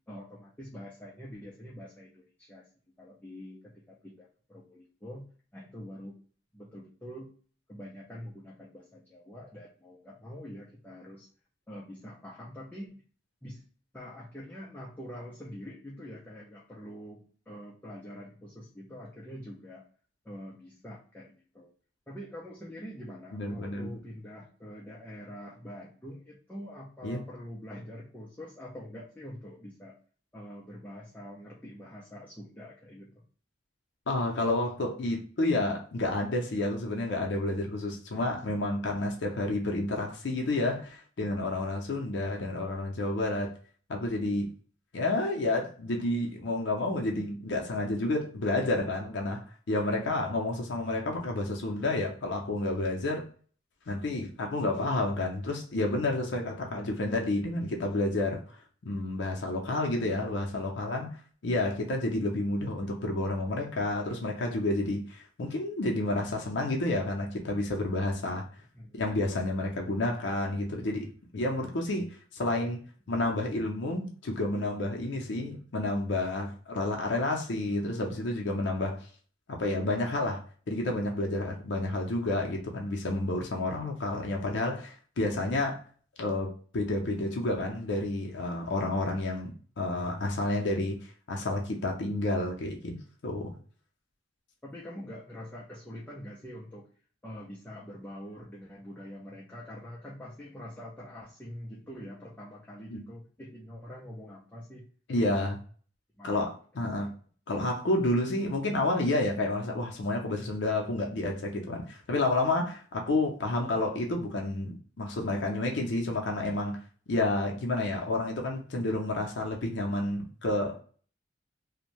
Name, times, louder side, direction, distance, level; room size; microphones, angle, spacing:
voice 1, 0.1-2.7 3.0-5.2 5.5-6.2 6.5-7.3 7.7-11.3 11.7-13.0 13.4-13.6 13.9-19.8 20.2-21.7 22.1-30.0 30.3-33.2 68.7-69.0 94.6-96.9 97.2-104.9 106.2-106.5 106.8-107.1, equal, 10° left, 0.4 m, -45 dB
voice 2, 23.3-24.0 27.0-27.2 34.1-43.5 43.9-44.5 44.9-53.2 53.9-58.4 58.8-61.1 61.4-68.5 68.9-72.8 73.1-79.0 79.5-80.4 80.7-85.8 86.2-93.5 102.9-103.0 105.1-105.6 106.2-107.1 107.5-116.8 117.1-120.8, left 2 dB, 65° left, 0.5 m, -30 dB
2.6 x 2.1 x 2.9 m
head